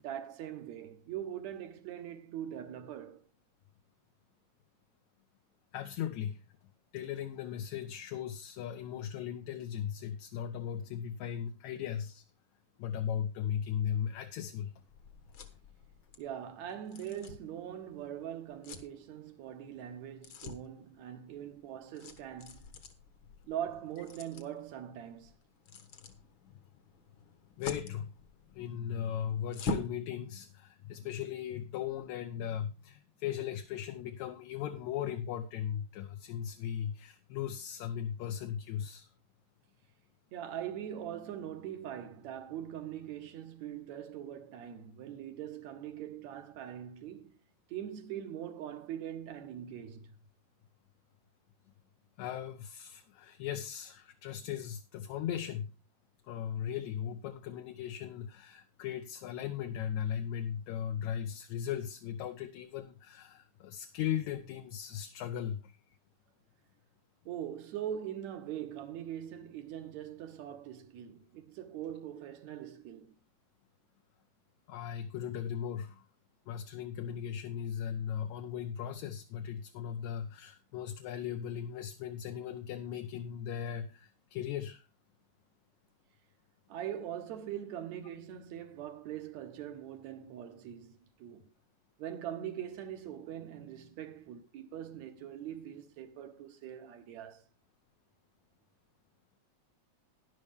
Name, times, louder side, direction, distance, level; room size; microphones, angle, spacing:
voice 1, 0.0-3.2 16.2-22.6 23.5-25.3 40.3-47.4 47.7-50.1 67.3-73.1 86.7-91.5 92.0-97.4, right 10 dB, 70° right, 2.2 m, -42 dB
voice 2, 5.7-6.4 6.9-12.2 12.8-14.7 26.4-26.6 27.6-28.1 28.5-39.1 52.2-55.7 56.3-65.7 74.7-76.1 76.5-84.8, left 9 dB, 75° left, 2.0 m, -37 dB
sound 1, 13.6-30.0, left 3 dB, 50° left, 1.7 m, -47 dB
11.5 x 11.0 x 3.5 m
omnidirectional pair, 3.5 m